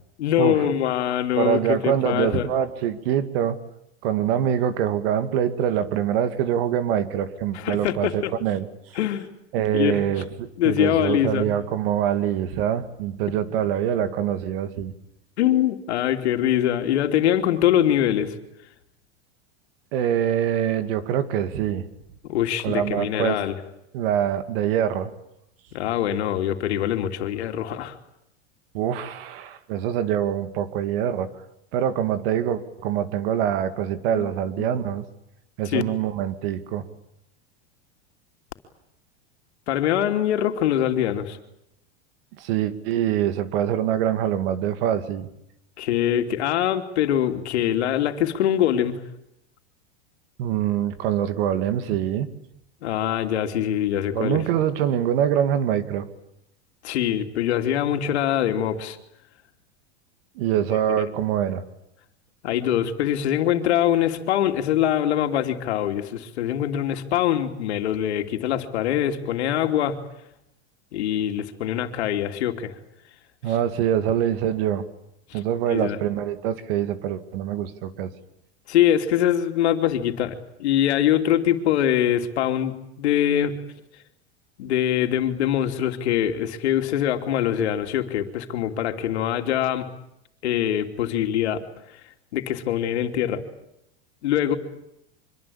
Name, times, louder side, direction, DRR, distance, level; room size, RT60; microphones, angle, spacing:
voice 1, 0.2-2.5 7.5-8.3 8.9-9.3 9.7-10.0 10.6-11.5 15.4-18.4 22.2-23.5 25.7-28.0 34.1-34.3 34.6-34.7 35.7-35.8 39.7-41.4 45.8-49.0 52.8-54.4 56.8-59.0 62.4-70.0 70.9-72.7 75.3-75.4 75.7-76.0 78.7-83.5 84.6-89.9 90.4-91.6 92.3-93.4 94.2-94.6, left 11 dB, 80° left, 5 dB, 3.0 m, -23 dB
voice 2, 1.4-3.6 4.0-8.7 9.5-14.9 19.9-21.8 22.6-23.4 23.9-25.1 28.7-31.3 31.7-35.0 35.6-36.9 42.4-45.3 50.4-52.3 54.1-56.1 60.4-61.6 73.4-74.9 75.3-78.1, right 10 dB, 60° right, 11 dB, 2.4 m, -24 dB
25.5 x 23.0 x 8.7 m, 0.81 s
supercardioid pair, 145°, 32 cm